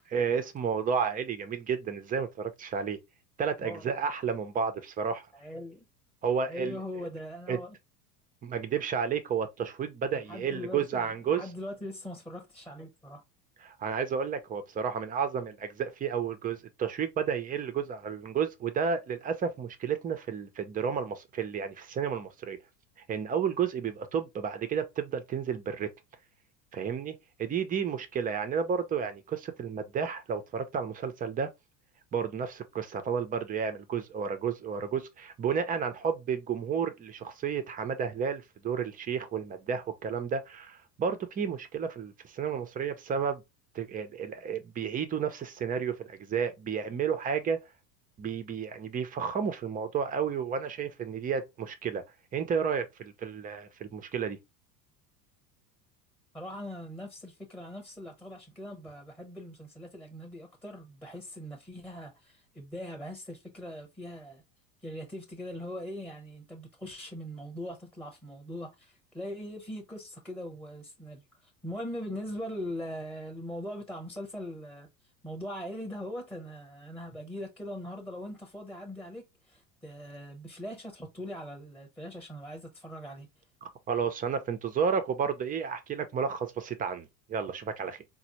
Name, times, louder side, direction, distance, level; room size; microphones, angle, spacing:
voice 1, 0.1-3.0 3.4-5.3 6.2-6.8 7.5-7.6 8.4-11.4 13.6-22.6 23.1-25.9 26.7-31.5 32.1-43.4 43.7-47.6 48.2-52.0 52.3-54.4 83.6-88.0, right 6 dB, 20° right, 0.4 m, -32 dB
voice 2, 5.3-5.8 6.4-7.8 10.1-13.2 56.3-64.4 64.8-71.2 71.6-74.9 75.2-83.3, equal, 5° left, 0.9 m, -41 dB
4.1 x 2.1 x 2.8 m
hypercardioid pair, 85°, 49 cm